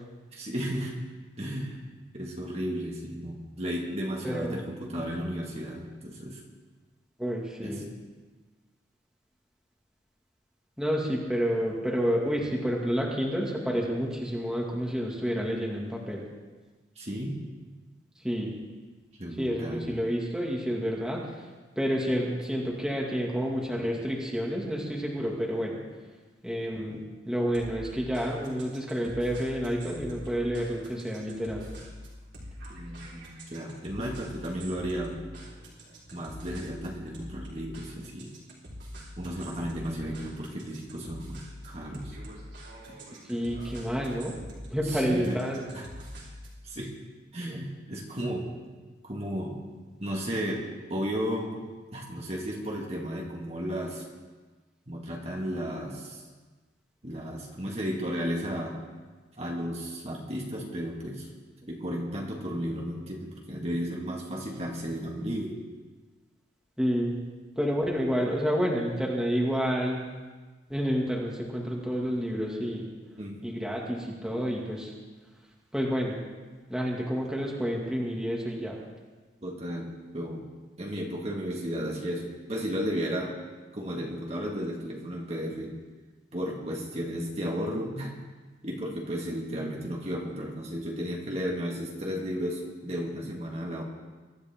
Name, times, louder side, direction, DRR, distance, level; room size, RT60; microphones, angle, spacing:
voice 1, 0.3-0.9 1.4-1.8 2.1-6.4 7.6-7.8 17.0-17.4 19.2-19.9 32.7-35.2 36.1-38.3 39.2-42.2 42.9-43.0 44.8-45.4 45.7-45.9 46.6-47.0 47.3-48.5 49.0-49.6 50.0-51.6 51.9-54.1 54.9-56.2 57.0-58.8 59.4-61.3 61.6-65.6 73.2-73.4 79.4-80.5 80.8-83.4 83.7-85.8 86.3-88.1 88.6-93.8, equal, 35° right, -2 dB, 1.8 m, -34 dB
voice 2, 4.2-4.7 7.2-7.9 10.8-16.2 18.2-18.5 19.4-21.3 21.8-25.8 26.4-31.7 43.3-44.4 44.7-45.7 66.8-67.2 67.6-70.0 70.7-72.8 73.4-74.9 75.7-76.2 76.7-78.8, equal, 5° right, -3 dB, 2.1 m, -29 dB
sound 1, 27.5-46.6, equal, 70° right, 4.2 m, -44 dB
23.5 x 13.0 x 3.6 m, 1.3 s
head